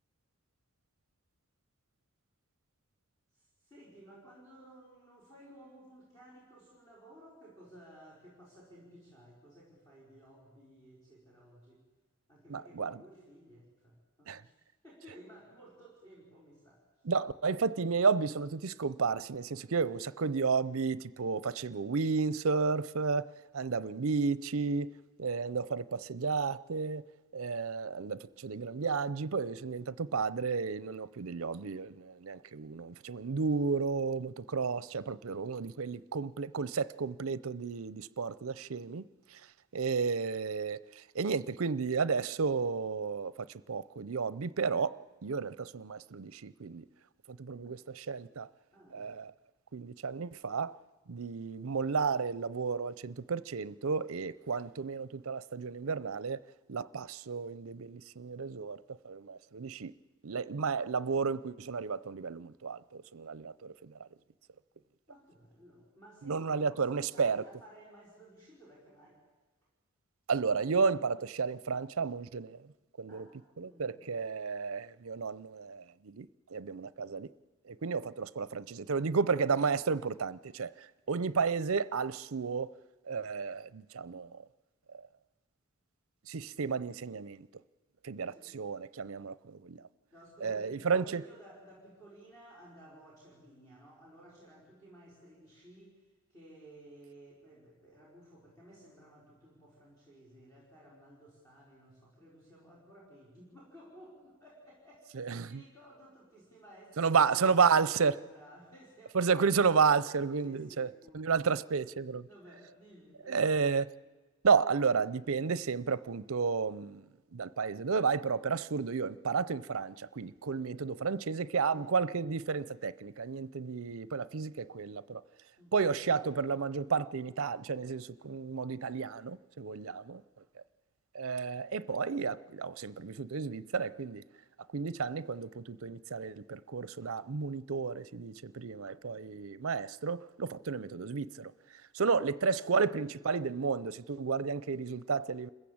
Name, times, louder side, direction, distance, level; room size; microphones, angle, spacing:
voice 1, 3.3-11.9 12.3-14.6 14.8-17.1 20.7-20.8 47.6-47.7 48.7-49.0 65.1-69.2 73.1-73.3 73.7-74.0 76.9-77.2 81.1-81.2 88.3-88.7 90.1-109.6 110.4-111.6 112.3-113.7 121.7-121.9 122.3-122.4 125.6-125.9 142.6-142.8, right 1 dB, 15° left, 4.9 m, -56 dB
voice 2, 12.5-13.0 14.3-14.4 17.0-23.3 23.5-24.9 25.2-27.0 27.3-39.1 39.7-40.8 41.1-46.9 47.3-48.5 48.9-49.3 49.7-50.8 51.1-56.4 56.7-59.9 60.2-64.1 66.3-67.4 70.3-72.6 73.0-73.2 73.6-77.3 77.7-82.7 83.1-84.3 86.3-87.5 88.0-89.8 90.4-91.2 105.1-105.6 107.0-108.1 109.1-110.9 111.1-112.3 113.3-113.8 114.4-117.1 117.3-125.2 125.7-130.2 131.1-134.2 134.7-141.5 141.9-145.5, right 5 dB, 70° right, 0.6 m, -32 dB
27.0 x 15.0 x 8.7 m
head